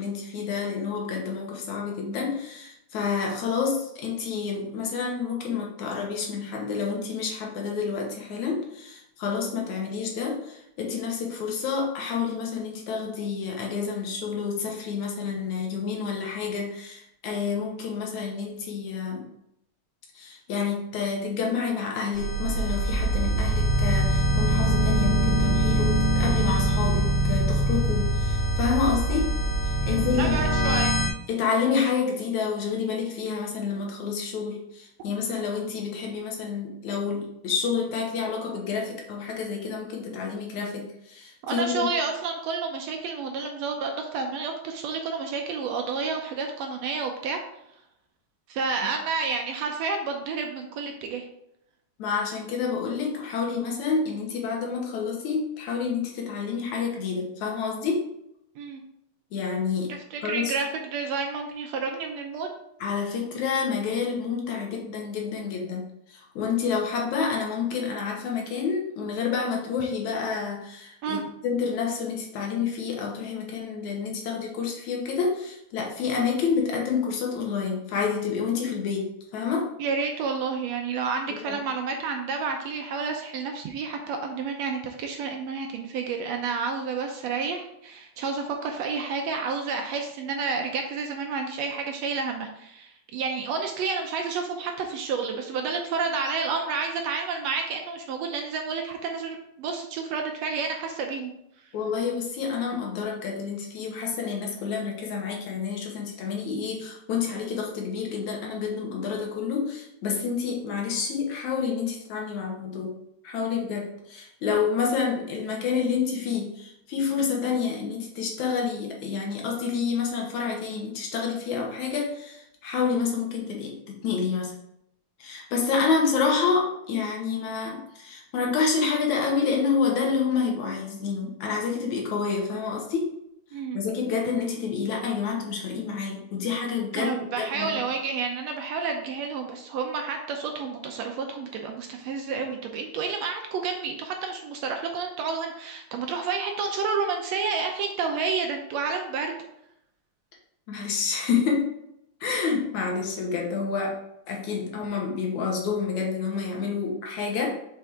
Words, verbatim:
اللي أنتِ فيه ده، لإن هو بجد موقف صعب جدًا، فخلاص أنتِ مثلًا ممكن ما تقربيش من حد لو أنتِ مش حابة ده دلوقتي حالًا، خلاص ما تعمليش ده، ادّي لنفسِك فرصة، حاولي مثلًا إن أنتِ تاخدي أجازة من الشغل وتسافري مثلًا يومين والّا حاجة، آآ ممكن مثلًا إن أنتِ يعني ت تتجمعي مع أهلِك، مثلًا لو في حد من أهلِك في محافظة تانية ممكن تروحي له، تتقابلي مع أصحابِك، تخرجوا، فاهمة قصدي؟ انزلي، أبعد شوية. اتعلمي حاجة جديدة واشغلي بالِك فيها مثلًا لمّا تخلصي شغل، يعني مثلًا لو أنتِ بتحبي مثلًا لو ال الشغل بتاعِك ليه علاقة بالجرافيك أو حاجة زي كده ممكن تتعلمي جرافيك، في وأنا شغلي أصلًا كلّه مشاكل، ما هو ده اللي مزوّد بقى الضغط على دماغي أكتر، شغلي كلّه مشاكل وقضايا وحاجات قانونية وبتاع، فأنا يعني حرفيًا باتضرب من كل اتجاه. ما عشان كده باقول لِك حاولي مثلًا إن أنتِ بعد ما تخلّصي تحاولي إن أنتِ تتعلمي حاجة جديدة، فاهمة قصدي؟ إمم. يعني تفتكري خلاص graphic design ممكن يخرّجني من الmood؟ على فكرة مجال ممتع جدًا، جدًا، جدًا، وأنتِ لو حابة أنا ممكن أنا عارفة مكان من غير بقى ما تروحي بقى آه. الcenter نفسه إن أنتِ تتعلمي فيه أو تروحي مكان لإن أنتِ تاخدي كورس فيه وكده، لأ في أماكن بتقدّم كورسات أونلاين، فعادي تبقي وأنتِ في البيت، فاهمة؟ يا ريت والله، يعني لو عندِك فعلًا بجد. معلومات عن ده ابعتي لي، احاول أسحل نفسي فيه حتى أوقّف دماغي عن التفكير شوية، لإن دماغي هتنفجر، أنا عاوزة بس أريّح، مش عاوزة أفكّر في أي حاجة، عاوزة أحس إن أنا رجعت زي زمان ما عنديش أي حاجة شايلة هَمّها. يعني honestly أنا مش عايزة أشوفهم حتى في الشغل، بس بدل اتفرض عليَّ الأمر عايزة أتعامل معاه كأنه مش موجود، لأن زي ما باقول لِك حتى الناس بتبُص تشوف ردة فعلي إيه، أنا حاسة بيهم. والله بُصّي، أنا مقدّرة بجد اللي أنتِ فيه، وحاسة إن الناس كلّها مركّزة معاكِ عايزين يشوفوا أنتِ بتعملي إيه، وأنتِ عليكِ ضغط كبير جدًا، أنا بجد مقدّرة ده كلّه، بس أنتِ معلش حاولي إن أنتِ تتعاملي مع الموضوع، حاولي بجد. لو مثلًا المكان اللي أنتِ فيه في فرصة تانية إن أنتِ تشتغلي يعني قصدي ليه مثلًا فرع تاني إن أنتِ تشتغلي فيه أو حاجة، حاولي مثلًا ممكن تبقي تتنقلي مثلًا. بس أنا بصراحة يعني ما ما ارجحش الحل ده أوي، لإن هو ده اللي هُم هيبقوا عايزينه، أنا عايزاكِ تبقي قوية، فاهمة قصدي؟ إمم. عايزاكِ بجد إن أنتِ تبقي لأ يا جماعة أنتم مش فارقين معايا، ودي حاجة بجد، أنا بجد باحاول مهمة. أواجه، يعني أنا باحاول أتجاهلهم، بس هُم حتى صوتهم وتصرفاتهم بتبقى مستفزة أوي، طَب أنتم إيه اللي مقعدكم جنبي؟ أنتم حتى مش مُصرّح لكم إن أنتم تقعدوا هنا، طَب ما تروحوا في أي حتة وانشروا الرومانسية يا أخي أنت وهي، ده أنتم عالم برد. معلش معلش بجد هو أكيد هُم بيبقوا قصدهم بجد إن هُم يعملوا حاجة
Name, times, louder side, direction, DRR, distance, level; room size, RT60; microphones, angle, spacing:
voice 1, 0.0-19.3 20.1-29.3 29.6-30.3 31.3-41.9 52.0-58.0 59.3-59.9 60.2-60.5 62.8-79.7 81.4-81.6 101.7-112.9 113.2-124.6 125.2-133.1 133.7-137.8 150.7-151.6 152.2-154.0 154.3-157.5, left 5 dB, 75° left, -1 dB, 2.6 m, -28 dB
sound 1, 22.1-31.1, right 1 dB, 10° right, 1.1 m, -23 dB
voice 2, 29.9-31.0 41.4-47.4 48.5-51.3 58.6-58.8 59.9-62.6 71.0-71.2 79.8-101.3 133.5-133.8 136.9-149.4, right 5 dB, 75° right, 3 dB, 1.7 m, -30 dB
6.9 x 4.5 x 3.6 m, 0.79 s
omnidirectional pair, 3.4 m